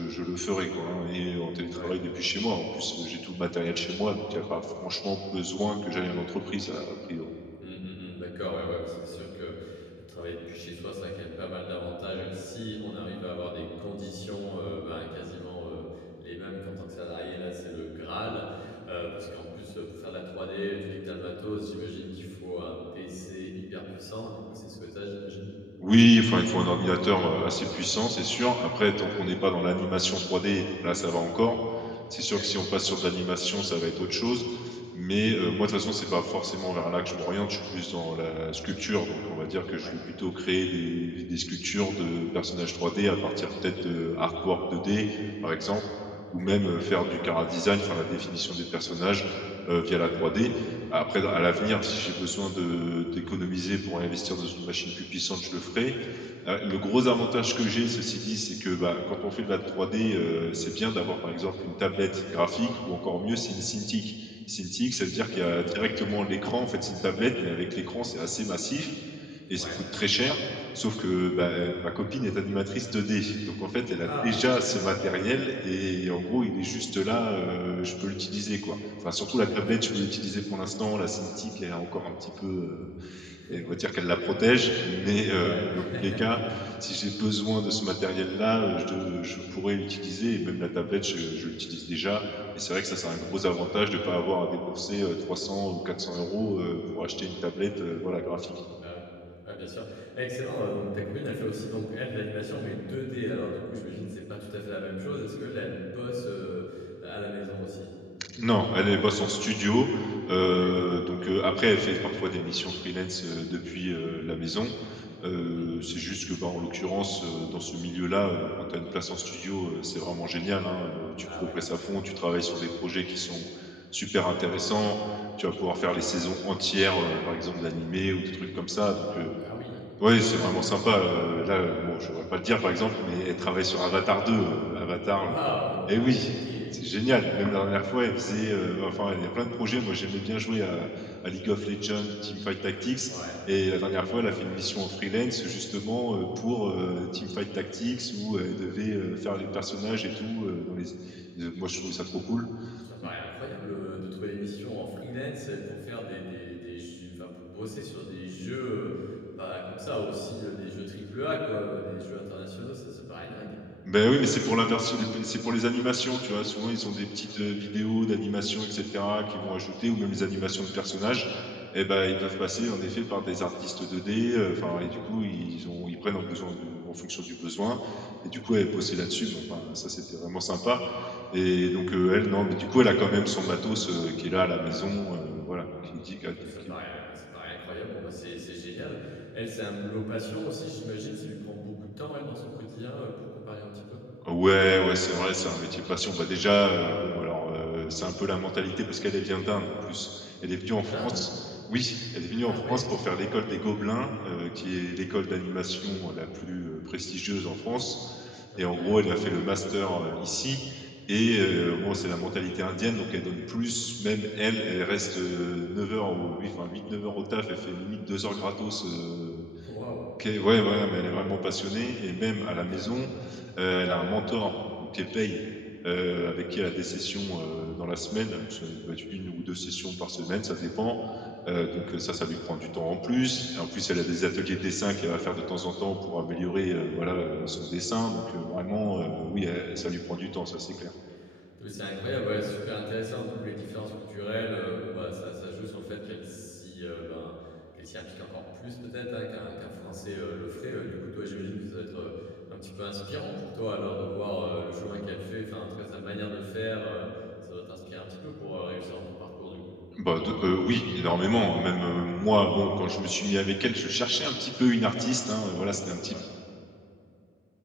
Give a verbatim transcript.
je le ferai, quoi, hein, et en télétravail Ouais. depuis chez moi. En plus, j'ai tout le matériel chez moi, donc il y a pas franchement besoin que j'aille en entreprise, a a priori. Mmh, mmh mh. D'accord, ouais, ouais, c'est sûr que travailler depuis chez soi, ça a quand même pas mal d'avantages. Si on arrive à avoir des conditions, heu, ben, quasiment, heu, les mêmes qu'en tant que salarié, là, c'est le graal. Heu, parce qu'en plus, heu, pour faire de la trois D, tu dis que tu as le matos, j'imagine qu'il faut un P C hyper puissant, du coup, c'est ce que tu as, j'imagine? Oui, enfin, il faut un ordinateur, heu, assez puissant, c'est sûr. Après, tant qu'on n'est pas dans l'animation trois D, là, ça va encore. C'est sûr que si OK. on passe sur de l'animation, ça va être autre chose. Mais, heu, moi, de toute façon, c'est pas forcément vers là que je m'oriente. Je suis plus dans la sculpture, donc on va dire que je vais Ouais. plutôt créer des des sculptures de personnages trois D à partir peut-être de artwork deux D, par exemple, ou même, heu, faire du chara design, enfin la définition des personnages, heu, via la trois D. Après, à l'avenir, si j'ai besoin de d'économiser pour investir dans une machine plus puissante, je le ferai. Heu, le gros avantage que j'ai, ceci dit, c'est que, bah, quand on fait de la trois D, heu, c'est bien d'avoir, par exemple, une tablette graphique ou encore mieux, c'est une Cintiq. Cintiq, ça veut dire qu'il y a directement l'écran. En fait, c'est une tablette, mais avec l'écran, c'est assez massif et ça Ouais. coûte très cher. Sauf que, bah, ma copine est animatrice deux D, donc en fait, elle a Ah! déjà ce matériel et en gros, il est juste là, heu, je peux l'utiliser, quoi. Enfin, surtout la tablette, je peux l'utiliser pour l'instant. La Cintiq, elle est encore un petit peu, heu et on va dire qu'elle la protège, mais heu, Ouais. dans tous les cas, si j'ai besoin de ce matériel-là, heu, je je pourrais l'utiliser et même la tablette, je je l'utilise déjà et c'est vrai que ça, c'est un gros avantage de pas avoir à débourser, heu, trois cents ou quatre cents euros heu, pour acheter une tablette, heu, voilà, graphique. Bah, ouais. Ouais, bien sûr. Excellent, heu, donc ta copine, elle fait aussi donc elle de l'animation, mais deux D. Alors du coup, j'imagine c'est pas tout à fait la même chose. Est-ce qu'elle, elle bosse, heu, à la maison aussi? Non, elle, elle bosse en studio, OK. heu, donc heu, après elle fait parfois des missions freelance, heu, depuis, heu, la maison. Mmh. Heu, c'est juste que, bah, en l'occurrence, heu, dans ce milieu-là, heu, quand tu as une place en studio, heu, c'est vraiment génial, hein, heu, tu Ah ouais. progresses à fond, tu travailles sur des projets qui sont super intéressants. Tu vas pouvoir faire les saisons entières, heu, par exemple d'animés ou des trucs comme ça, donc heu, Ah oui! ouais, c'est vraiment sympa, heu, là, heu, bon, je devrais pas le dire, par exemple, mais elle travaille sur Avatar deux, heu, Avatar, le eh Waouh! oui, OK. c'est génial. Même la dernière fois, elle faisait, heu, enfin, il y a plein de projets. Moi, j'aimais bien jouer à à League of Legends, Teamfight Tactics Ouais. et la dernière fois, elle a fait une mission en freelance justement, heu, pour, heu, Teamfight Tactics où elle devait, heu, faire les personnages et tout, heu, dans les heu, moi, je trouvais ça trop cool. Ça paraît incroyable, heu, de trouver des missions en freelance, heu, pour faire des des des jeux enfin, pour bosser sur des jeux, heu, bah, comme ça aussi, heu, des jeux triple A quoi, heu, des jeux internationaux, ça ça paraît dingue. Ben oui, mais c'est pour l'inversion c'est pour les animations, tu vois? Souvent, ils ont des petites, heu, vidéos d'animation et cetera qu'ils vont ajouter ou même les animations de personnages et bah, ils peuvent passer en effet par des artistes deux D, heu, enfin et du coup, ils ont ils prennent en besoin du en fonction du besoin et du coup, elle bossait là-dessus, mais enfin, ça, c'était vraiment sympa et donc heu, elle, non, mais du coup, elle a quand même son matos, heu, qui est là à la maison, heu, voilà, qui dit qu'à Ça ça qui paraît ça paraît incroyable. Bon, bah, c'est c'est génial. Elle, c'est un boulot passion aussi, j'imagine? Ça lui prend beaucoup de temps, elle, dans son quotidien, heu, pour comparer un petit peu? Ouais, ouais, c'est vrai, c'est un métier passion. Bah, déjà, heu, bon, alors, heu, c'est un peu la mentalité parce qu'elle, elle vient d'Inde en plus. Elle est venue en D'Inde? France oui, elle est venue en Ah France ouais! pour faire l'école des Gobelins, heu, qui est l'école d'animation la plus, heu, prestigieuse en France et en gros, elle Incroyable. a fait le master, heu, ici et heu, bon, c'est la mentalité indienne, donc elle donne plus. Même elle, elle reste, heu, neuf heures au huit enfin huit neuf heures au taf. Elle fait limite deux heures gratos, heu Waouh! OK, ouais, voilà, mais elle est vraiment passionnée et même à la maison, heu, elle a un mentor, donc qu'elle paye, heu, avec qui elle a des sessions, heu, dans la semaine. Ça doit être une ou deux sessions par semaine, ça dépend. Heu, donc heu, ça, ça lui prend du temps en plus et en plus, elle a des ateliers de dessin qu'elle va faire de temps en temps pour améliorer, heu, voilà, heu, son dessin. Donc heu, vraiment, heu, oui, elle ça lui prend du temps, ça, c'est clair. Oui, c'est incroyable, ouais, super intéressant. Du coup, les différences culturelles, heu, bon, bah, ça ça joue sur le fait qu'elle s'y, heu, ben, qu'elle s'y implique encore plus peut-être, hein, qu'un qu'un Français, heu, le ferait. Heu, du coup, toi, j'imagine que ça doit être, heu, un petit peu inspirant pour toi alors de voir, heu, le chemin qu'elle fait, enfin, en tout cas, sa manière de faire, heu, ça doit t'inspirer un petit peu pour, heu, réussir dans ton parcours, du coup? Bah, de heu, oui, énormément. Même, heu, moi, bon, quand je me suis mis avec elle, je cherchais un petit peu une artiste, hein, heu, voilà, c'était un petit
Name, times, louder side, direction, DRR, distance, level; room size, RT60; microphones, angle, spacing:
voice 1, 0.0-7.3 25.8-45.8 46.3-69.6 69.9-70.4 70.7-85.7 86.0-98.5 108.4-129.3 130.0-135.3 135.9-136.3 136.8-143.1 143.5-152.8 163.8-186.3 194.2-201.3 201.7-219.7 220.2-224.6 224.9-225.4 225.8-240.9 260.0-266.2, equal, ahead, -1 dB, 2.3 m, -29 dB
voice 2, 7.6-25.5 32.1-32.5 39.8-40.0 46.3-46.6 50.0-50.1 65.7-65.8 69.6-69.8 74.1-74.3 79.4-79.6 83.4-83.7 85.3-86.4 93.1-93.4 98.7-99.0 99.4-107.9 110.6-110.7 115.4-115.7 121.2-121.6 129.4-129.8 135.2-136.8 143.1-143.4 152.8-163.6 167.3-167.6 178.3-178.6 186.4-194.0 200.9-201.2 202.5-202.9 208.5-209.1 219.6-220.1 222.7-222.9 231.5-231.9 239.6-239.8 241.1-257.1 257.5-259.6 266.1-266.2, left 1 dB, 65° left, -1 dB, 6.8 m, -36 dB
27.5 x 23.0 x 8.6 m, 2.5 s
head